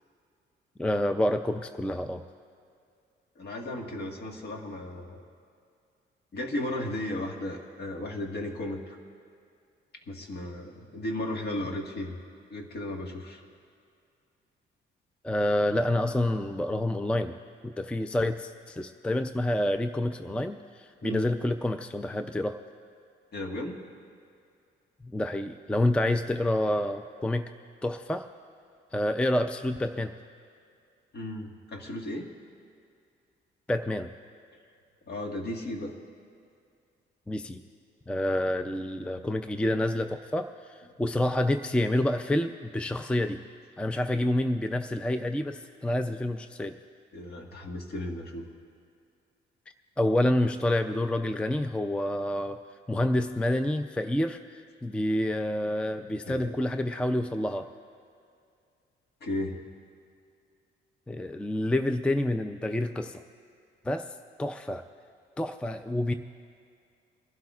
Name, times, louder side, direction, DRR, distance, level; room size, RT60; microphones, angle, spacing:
voice 1, 0.8-2.2 15.2-17.3 17.6-22.6 25.0-27.5 27.8-28.2 28.9-30.1 33.7-34.1 37.3-37.6 38.1-43.4 43.8-46.7 50.0-52.6 52.9-57.7 61.1-63.2 63.8-64.1 64.4-64.8 65.4-66.1, left 1 dB, 5° left, 8 dB, 0.4 m, -28 dB
voice 2, 3.3-5.2 6.3-9.0 10.1-12.1 12.5-13.4 21.0-21.3 23.3-23.8 31.1-32.3 35.1-35.9 47.1-48.5 56.3-56.5 59.2-59.6, left 1 dB, 55° left, 2 dB, 1.6 m, -35 dB
25.5 x 12.0 x 2.4 m, 2.4 s
cardioid pair, 90°, 20 cm